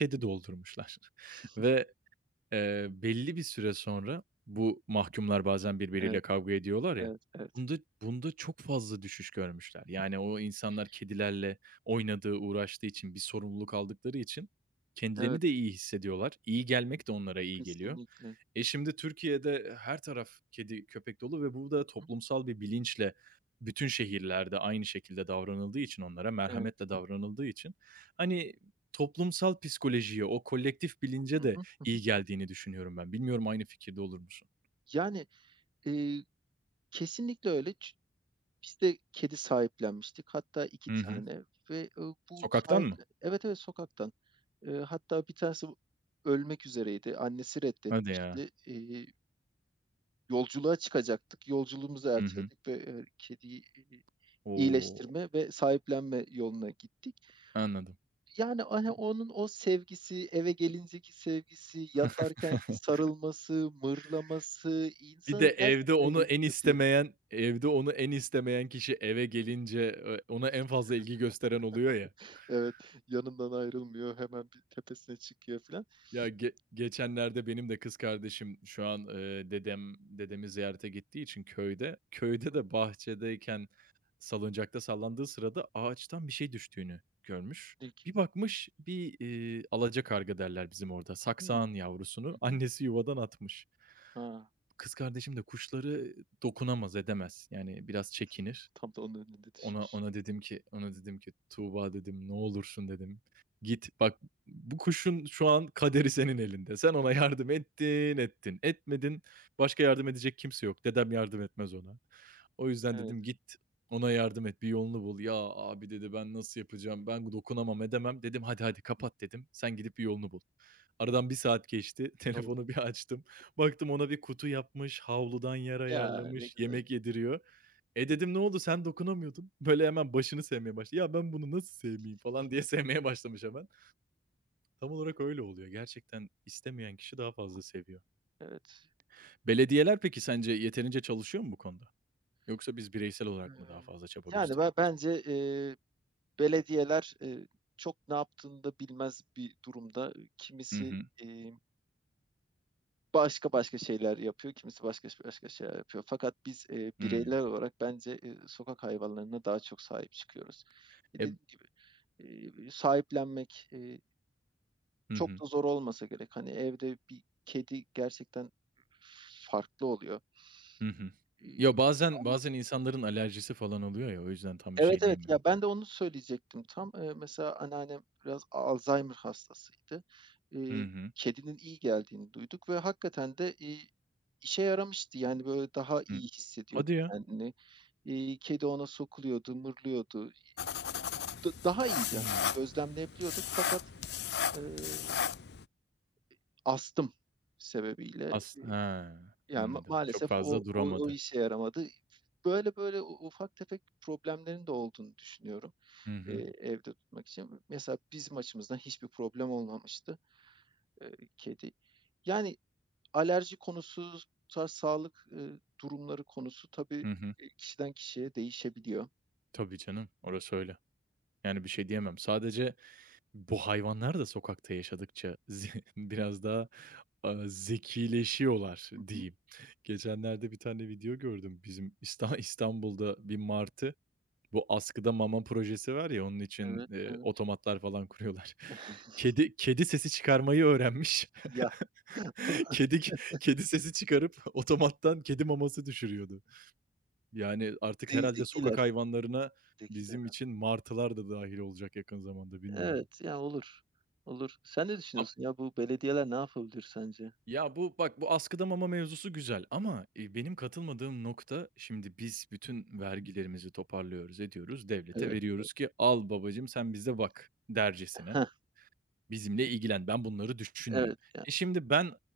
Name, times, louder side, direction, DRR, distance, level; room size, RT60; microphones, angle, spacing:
voice 1, 0.0-1.9 2.5-7.1 7.5-14.5 15.0-18.0 18.6-23.1 23.6-28.5 28.9-34.4 40.9-41.2 42.4-43.0 47.9-48.4 52.2-52.5 54.5-54.9 57.5-57.9 62.0-62.1 62.5-62.8 65.3-72.5 76.1-83.7 84.2-87.0 87.3-87.7 88.1-93.6 94.0-94.1 94.8-98.7 99.6-101.2 101.5-103.2 103.6-104.1 104.5-113.4 113.9-120.4 121.0-127.4 128.0-133.7 134.8-138.0 139.1-141.8 142.5-144.4 150.7-151.1 157.0-157.3 161.2-161.4 165.1-165.4 170.8-171.1 171.6-174.8 175.1-175.2 180.7-181.1 186.1-186.2 186.7-187.1 192.1-192.5 198.3-199.3 199.6-199.8 200.3-201.0 206.1-206.4 217.0-217.3 219.5-220.8 221.4-233.9 234.5-241.7 242.1-246.7 247.3-249.5 249.9-253.0 255.2-255.3 257.5-268.4 269.3-271.1 271.5-272.2, right 3 dB, 50° right, 0.7 m, -34 dB
voice 2, 7.0-7.5 15.2-15.4 17.8-18.3 26.5-26.7 31.6-31.7 34.9-35.2 35.8-36.2 36.9-37.9 38.6-41.4 41.7-42.8 43.2-44.1 44.6-45.7 46.2-47.9 48.3-49.1 50.3-51.2 51.4-52.2 52.7-53.6 53.9-54.0 54.6-56.7 57.0-57.1 57.4-57.5 58.3-62.6 62.9-65.7 66.0-66.2 66.6-66.7 72.5-74.5 74.9-76.2 87.8-87.9 91.4-91.6 94.2-94.5 98.8-100.0 112.9-113.1 122.3-122.5 125.9-126.8 138.4-138.8 143.5-143.9 144.3-145.8 146.4-147.5 147.8-151.6 153.1-160.6 162.2-164.0 165.1-167.2 167.5-168.5 169.0-170.8 171.4-171.6 172.1-172.4 174.8-180.9 181.2-183.9 184.4-186.8 187.1-190.3 191.4-193.8 194.5-195.1 196.7-197.1 197.6-198.7 199.5-201.9 202.4-210.2 211.0-211.7 212.3-212.6 213.1-214.2 214.5-217.1 217.6-219.1 229.1-229.3 236.6-237.2 238.7-239.2 241.5-241.7 242.1-242.8 248.1-248.8 250.1-250.3 252.7-253.8 254.3-257.3 265.1-265.7 268.3-268.5 270.9-271.5, right 4 dB, 25° right, 0.3 m, -35 dB
sound 1, 190.6-195.6, left 8 dB, 65° left, 0.7 m, -35 dB
open air
head